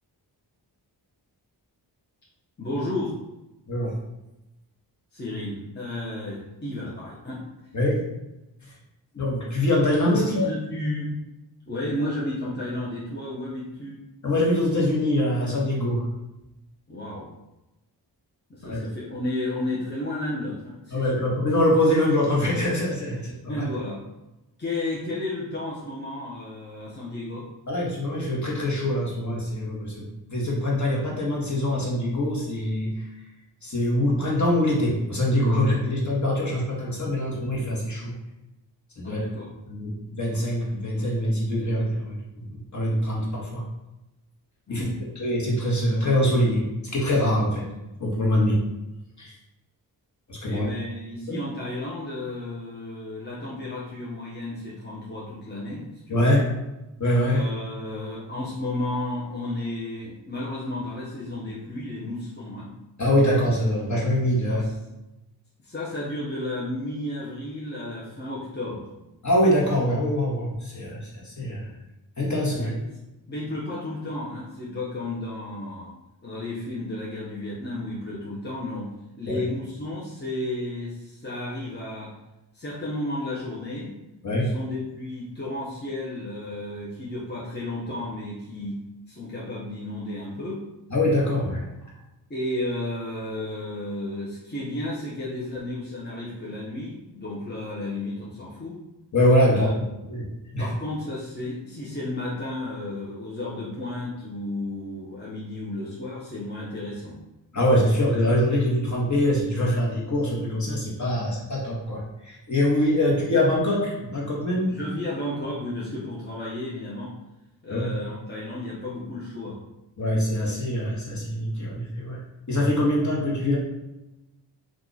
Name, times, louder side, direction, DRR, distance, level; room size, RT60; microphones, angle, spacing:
voice 1, 2.6-3.2 5.1-7.7 10.0-11.2 11.7-14.0 16.9-17.3 18.5-21.2 23.5-24.0 24.6-27.5 39.0-39.5 44.7-45.0 50.5-56.4 57.3-62.7 64.5-64.7 65.6-68.9 72.5-72.8 73.3-75.9 76.2-82.1 82.5-83.9 84.4-90.6 92.3-98.8 99.5-99.7 100.6-107.2 114.7-117.1 117.6-119.6, left 1 dB, 25° left, -6 dB, 0.8 m, -33 dB
voice 2, 3.7-4.0 7.7-8.0 8.6-8.7 9.1-10.5 14.2-16.1 18.6-18.8 20.9-23.6 27.7-33.1 33.6-38.1 39.0-39.2 39.7-43.6 44.7-44.9 45.2-47.7 48.0-48.6 49.2-49.3 50.3-50.6 51.3-51.4 56.1-56.4 57.0-57.5 63.0-64.7 69.2-71.7 72.2-72.7 79.3-79.5 84.2-84.5 90.9-91.7 99.1-99.7 100.1-100.7 107.5-114.8 117.7-117.9 120.0-122.2 122.5-123.6, left 1 dB, 40° left, -4 dB, 1.2 m, -24 dB
2.8 x 2.4 x 3.9 m, 0.96 s
cardioid pair, 60°, 44 cm